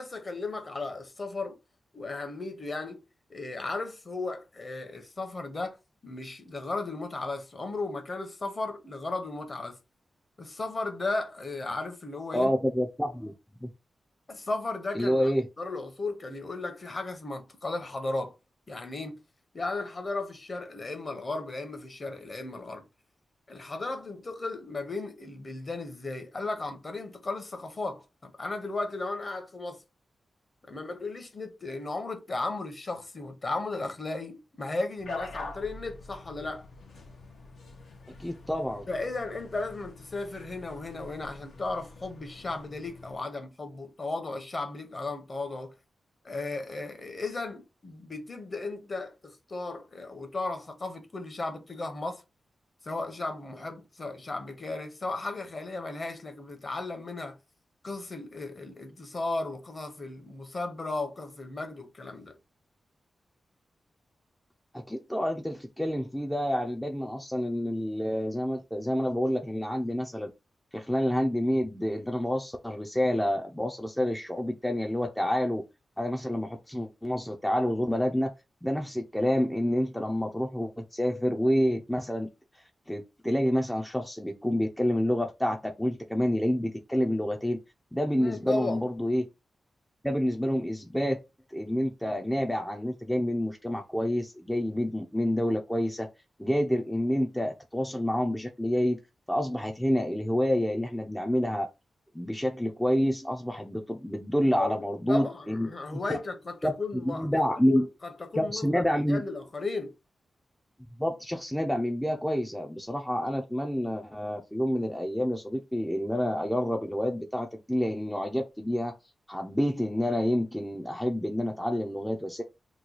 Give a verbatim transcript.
بس اكلمك على السفر واهميته يعني. آه، عارف هو آه، السفر ده مش لغرض المتعة بس، عمره ما كان السفر لغرض المتعة بس. السفر ده آه، عارف اللي هو اه ايه. تتوضح. السفر ده اللي كان هو على ايه؟ مدار العصور كان يقول لك في حاجة اسمها انتقال الحضارات. يعني ايه؟ يعني الحضارة في الشرق لا اما الغرب، لا اما في الشرق لا اما الغرب. الحضارة بتنتقل ما بين البلدان ازاي؟ قال لك عن طريق انتقال الثقافات. طب انا دلوقتي لو انا قاعد في مصر، لما ما تقوليش نت، لان عمر التعامل الشخصي والتعامل الاخلاقي ما هيجي للناس عن طريق النت، صح ولا لا؟ اكيد طبعا. فاذا انت لازم تسافر هنا وهنا وهنا عشان تعرف حب الشعب ده ليك او عدم حبه، تواضع الشعب ليك او عدم تواضعه. اذا بتبدا انت تختار آه، وتعرف ثقافه كل شعب تجاه مصر، سواء شعب محب سواء شعب كاره، سواء حاجه خياليه ملهاش، لكن بتتعلم منها قصص ال- ال- الانتصار وقصص المثابره وقصص المجد والكلام ده. اكيد طبعا انت اللي بتتكلم فيه ده يعني دايما اصلا ان ال- زي ما انت زي ما انا بقول لك ان عندي مثلا في خلال الهاند ميد ان انا بوصل رساله بوصل رساله للشعوب التانيه اللي هو تعالوا. انا مثلا لما احط اسم مصر تعالوا زور بلدنا، ده نفس الكلام ان انت لما تروح وتسافر ومثلا ت- تلاقي مثلا شخص بيكون بيتكلم اللغه بتاعتك وانت كمان يلاقيك بتتكلم اللغتين، ده مم، بالنسبه لهم طبعا. برضو ايه؟ ده بالنسبه لهم اثبات ان انت نابع عن ان انت جاي من مجتمع كويس، جاي من من دوله كويسه، قادر ان انت تتواصل معاهم بشكل جيد. فاصبحت هنا الهوايه اللي احنا بنعملها بشكل كويس اصبحت بت- بتدل على مردود طبعا ان انت هوايتك قد شخص تكون م- نابع من قد تكون شخص مصدر نابع من ايجاد للاخرين. بالظبط شخص نابع من بيئه كويسه. بصراحه انا اتمنى آه، في يوم من الايام يا صديقي ان انا اجرب الهوايات بتاعتك دي لانه عجبت بيها. حبيت ان انا يمكن احب ان انا اتعلم لغات واسافر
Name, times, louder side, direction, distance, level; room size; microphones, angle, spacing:
voice 1, 0.0-1.5 1.9-3.0 3.3-5.8 6.0-9.8 10.4-12.5 14.3-15.3 15.6-18.3 18.7-19.2 19.5-22.8 23.5-29.8 30.7-36.7 38.9-45.7 46.2-52.2 52.8-57.4 57.8-62.3 88.2-88.8 104.4-104.8 105.1-107.3 107.7-109.9, left 3 dB, 35° left, 0.9 m, -35 dB
voice 2, 12.3-13.3 13.6-13.7 14.9-15.5 38.2-38.9 64.9-70.3 70.7-75.6 76.0-78.3 78.6-82.3 82.9-87.6 87.9-89.3 90.0-91.2 91.5-96.1 96.4-99.0 99.3-101.7 102.1-106.0 106.6-106.7 107.0-107.9 108.3-109.2 111.0-118.9 119.3-122.4, equal, 5° left, 0.4 m, -28 dB
sound 1, 35.0-43.2, left 3 dB, 80° left, 0.9 m, -45 dB
3.0 x 2.2 x 3.9 m
wide cardioid pair, 100°, 0 cm